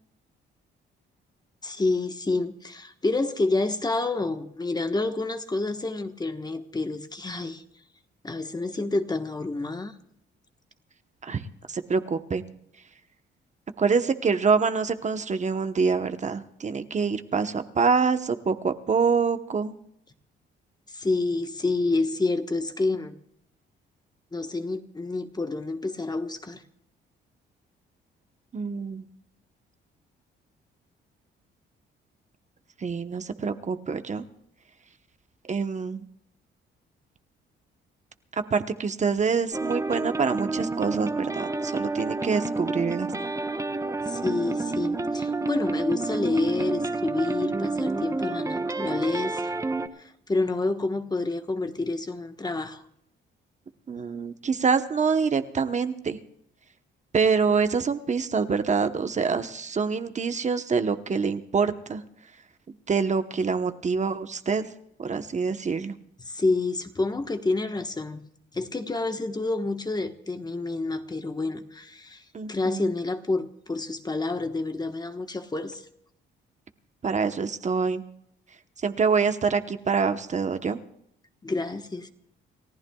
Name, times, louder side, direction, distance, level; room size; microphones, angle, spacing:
voice 1, 1.6-7.6 8.2-9.9 20.9-23.1 24.3-26.6 44.1-49.5 50.0-52.8 66.2-68.2 68.5-75.8 81.4-82.1, left 3 dB, 20° left, 1.3 m, -28 dB
voice 2, 11.7-12.4 13.8-19.8 28.5-29.1 32.8-34.2 35.4-36.0 38.5-43.1 53.9-56.2 57.1-62.0 62.9-64.7 65.0-65.9 72.3-72.9 77.0-78.0 78.8-80.8, right 5 dB, 35° right, 1.0 m, -26 dB
sound 1, 39.5-49.9, right 3 dB, 15° right, 1.1 m, -29 dB
30.0 x 14.5 x 2.3 m
cardioid pair, 90°, 20 cm